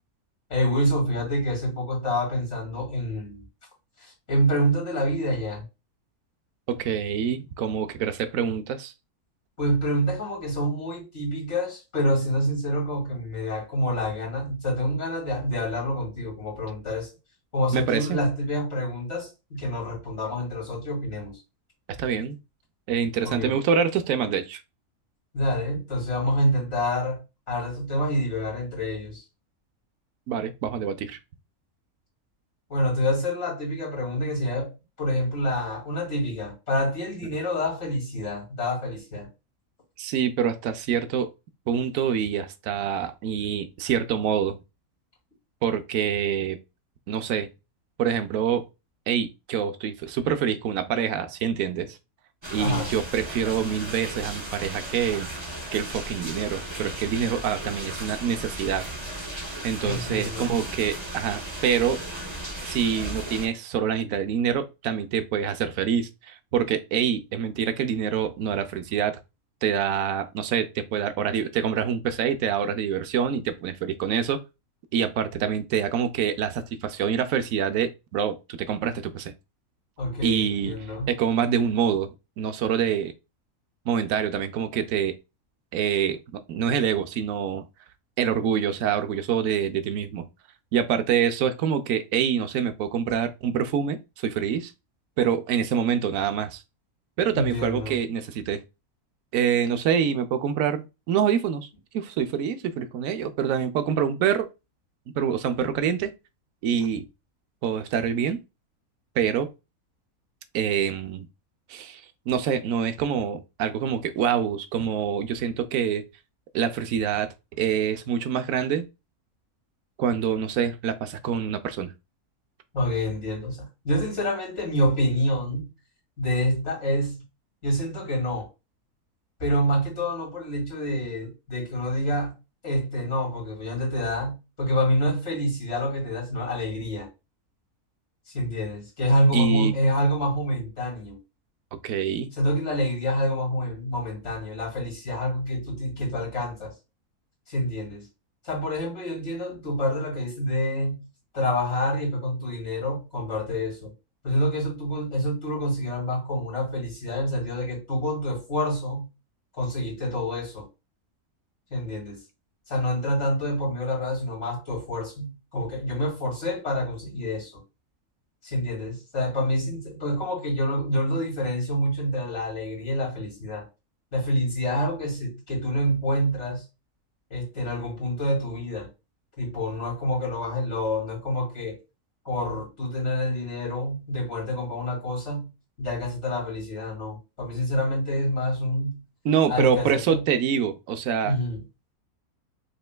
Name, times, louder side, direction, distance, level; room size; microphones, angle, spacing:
voice 1, 0.5-3.4 4.0-5.6 9.6-17.1 17.5-21.4 23.2-23.5 25.3-29.2 32.7-39.3 52.6-52.9 59.8-60.6 80.0-81.1 97.3-98.0 122.7-125.7 126.2-127.2 127.6-128.5 129.4-132.3 132.6-137.1 138.3-141.2 142.4-146.7 147.5-148.1 148.4-151.1 151.3-153.9 154.2-159.1 159.6-160.7 161.7-162.2 162.7-167.6 168.4-173.7 174.1-176.6 177.3-178.9 179.4-181.8 182.2-185.5 185.8-189.0 189.5-190.2 191.2-191.6, equal, 50° left, 2.5 m, -27 dB
voice 2, 6.7-8.9 17.7-18.2 22.0-22.4 22.9-24.6 30.3-31.2 40.0-41.3 41.7-44.6 45.6-46.6 47.1-47.5 48.0-48.6 49.1-52.0 52.5-55.3 55.7-58.9 59.6-62.0 62.6-69.2 69.6-74.4 74.9-79.3 80.2-83.1 83.9-85.2 85.7-87.7 88.2-90.3 90.7-94.7 95.2-96.6 97.2-98.6 99.3-101.7 101.9-104.5 105.2-106.1 106.6-107.1 107.6-108.4 109.1-109.5 110.5-111.3 111.7-116.0 116.5-118.9 120.0-121.9 139.3-139.7 141.7-142.3 189.2-191.3, right 8 dB, 70° right, 1.0 m, -26 dB
sound 1, 52.4-63.5, right 1 dB, 20° right, 1.3 m, -36 dB
5.3 x 3.3 x 2.2 m
omnidirectional pair, 1.6 m